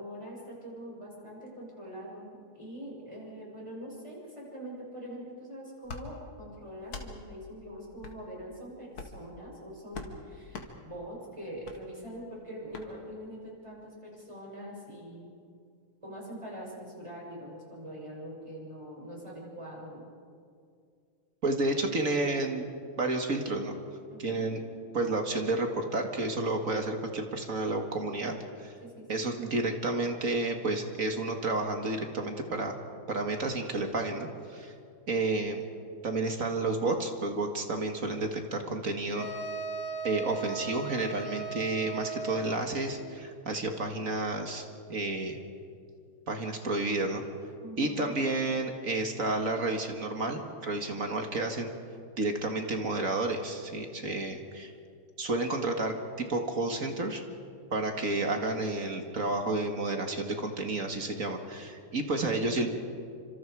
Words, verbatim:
Ahora está todo bastante controlado y eh, bueno, no sé exactamente, por ejemplo, tú sabes cómo controlan los Facebook, digamos, cómo moderan, son personas o son bots que revisan porque tienen tantas personas y cómo hacen para censurar, digamos, cuando hay algo que no, no es adecuado. Pues de hecho tienen varios filtros, ¿no? Tienen pues la opción de reportar, que eso lo puede hacer cualquier persona de la comunidad. Sí, sí, Eso sí. directamente, pues es uno trabajando directamente para, para Meta sin que le paguen, ¿no? Eh, También están los bots. Los bots también suelen detectar contenido eh, ofensivo, generalmente más que todo enlaces hacia páginas, eh, páginas prohibidas, ¿no? Y Ujú. también eh, está la revisión normal, revisión manual que hacen directamente moderadores, ¿sí? Se suelen contratar tipo call centers para que hagan el trabajo de moderación de contenido, así se llama. Y pues a ellos sí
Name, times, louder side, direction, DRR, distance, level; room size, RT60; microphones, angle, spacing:
voice 1, 0.0-15.3 16.0-20.1 24.1-24.5 28.1-28.4 28.8-29.4 47.5-48.2, equal, 15° right, -4 dB, 6.5 m, -43 dB
sound 1, 5.8-6.0 6.8-7.1 8.0-8.2 8.9-9.2 9.9-10.1 10.5-10.7 11.6-11.8 12.7-12.9, left 4 dB, 80° left, 2.8 m, -41 dB
voice 2, 21.4-22.7 23.0-23.8 24.2-24.6 24.9-28.4 29.1-32.7 33.1-34.7 35.1-35.7 36.0-39.3 40.0-45.4 46.3-47.2 47.8-51.7 52.2-54.7 55.2-57.2 57.7-62.7, right 2 dB, 40° right, 4 dB, 2.0 m, -31 dB
sound 2, 39.2-42.8, right 4 dB, 45° left, 2.4 m, -38 dB
29.5 x 25.5 x 4.7 m, 2.4 s
omnidirectional pair, 2.3 m